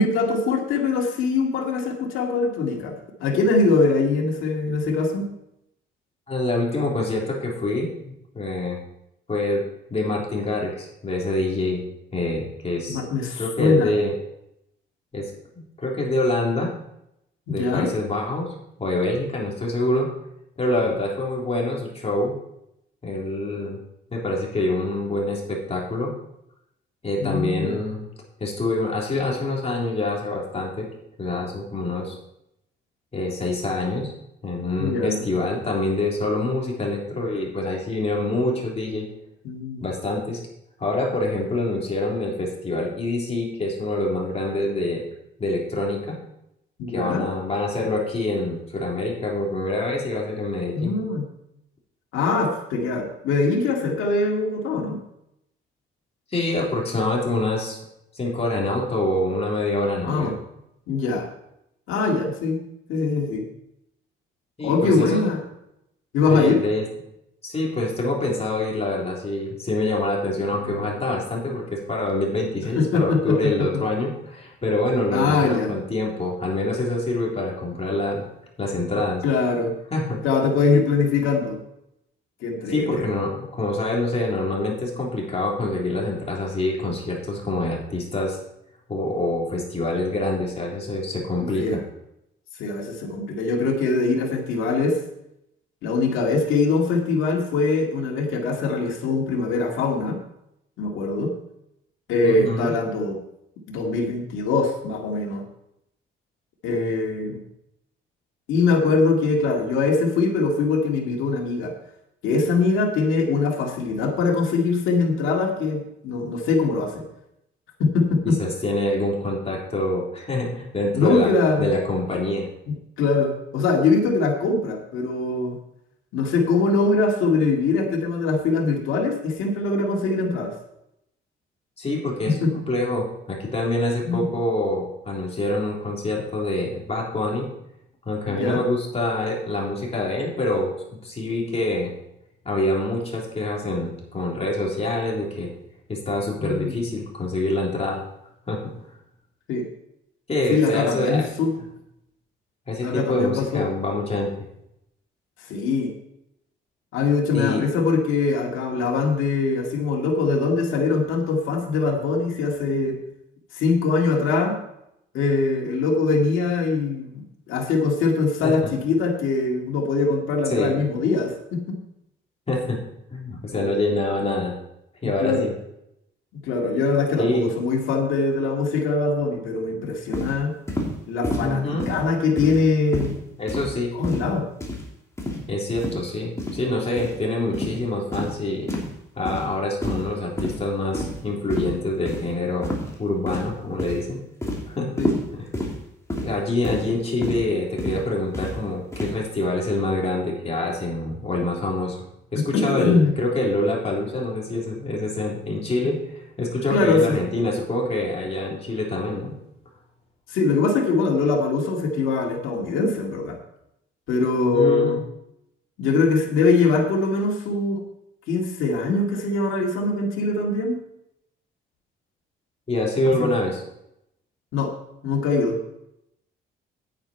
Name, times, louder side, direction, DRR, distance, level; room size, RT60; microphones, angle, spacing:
voice 1, 0.0-2.9 3.2-5.3 12.9-13.9 17.5-17.9 27.2-27.8 34.8-35.2 39.4-39.8 46.8-47.3 50.7-51.3 52.1-55.0 60.0-60.3 60.9-61.3 61.9-62.6 62.9-63.5 64.6-65.4 66.1-66.6 70.5-70.9 72.8-73.8 75.1-75.8 79.2-79.7 80.2-81.6 82.4-83.0 91.4-91.8 92.6-95.0 95.8-100.2 100.8-101.3 102.1-103.2 103.7-105.4 106.6-107.4 108.5-111.7 112.2-117.0 117.8-118.4 120.9-121.7 122.7-125.6 126.1-130.5 132.3-132.6 134.0-134.2 138.3-138.6 146.4-146.8 149.5-149.7 150.5-151.5 152.8-153.6 155.5-155.9 156.9-163.0 163.6-164.6 165.1-167.2 167.5-171.8 173.5-173.8 175.0-175.5 176.3-180.6 181.1-183.2 183.9-184.5 195.0-195.1 196.9-197.0 202.3-203.2 205.8-205.9 206.7-207.2 210.3-213.4 214.1-215.0 215.8-217.8 218.3-220.8 223.2-223.4 224.5-224.7 225.0-225.6, left 4 dB, 90° left, 1 dB, 2.2 m, -22 dB
voice 2, 6.3-8.8 9.3-9.6 9.9-11.8 12.1-13.0 13.4-14.1 15.1-16.7 17.5-18.5 18.8-20.1 20.6-22.3 23.0-23.8 24.1-26.1 27.0-28.1 28.4-30.9 31.2-32.2 33.1-34.1 34.4-39.1 39.8-40.4 40.8-45.0 45.4-46.2 46.9-50.9 56.3-57.8 58.2-60.3 64.6-65.3 66.3-66.8 67.4-78.2 78.6-79.2 79.9-80.2 82.7-88.4 88.9-91.8 102.2-102.7 118.2-121.3 121.6-122.5 131.8-137.5 138.1-140.7 141.0-141.9 142.5-145.5 145.9-148.0 148.5-148.7 150.3-151.3 152.7-154.3 157.3-157.6 168.4-168.7 170.5-170.7 172.5-172.8 173.1-174.5 175.0-175.5 177.2-177.5 181.4-181.9 183.4-183.9 185.5-188.7 189.2-192.7 193.0-194.2 194.7-194.9 196.2-202.0 202.3-209.3 214.5-215.0 222.7-223.6, left 2 dB, 30° left, -2 dB, 3.6 m, -26 dB
sound 1, 180.1-180.3 180.7-180.9 181.2-181.5 181.8-182.0 182.4-182.6 182.9-183.1 183.5-183.7 184.0-184.3 184.6-184.8 185.2-185.4 185.7-186.0 186.4-186.6 187.0-187.1 187.5-187.7 188.1-188.3 188.7-188.9 189.2-189.4 189.8-190.1 190.4-190.6 190.9-191.2 191.5-191.7 192.1-192.2 192.6-192.9 193.3-193.5 193.8-194.0 194.4-194.6 195.0-195.2 195.5-195.7 196.1-196.3 196.6-196.9 197.2-197.4 197.8-198.0 198.3-198.5 198.9-199.1, left 1 dB, 15° left, 3.1 m, -28 dB
9.5 x 9.0 x 4.5 m, 0.79 s
cardioid pair, 90°, 20 cm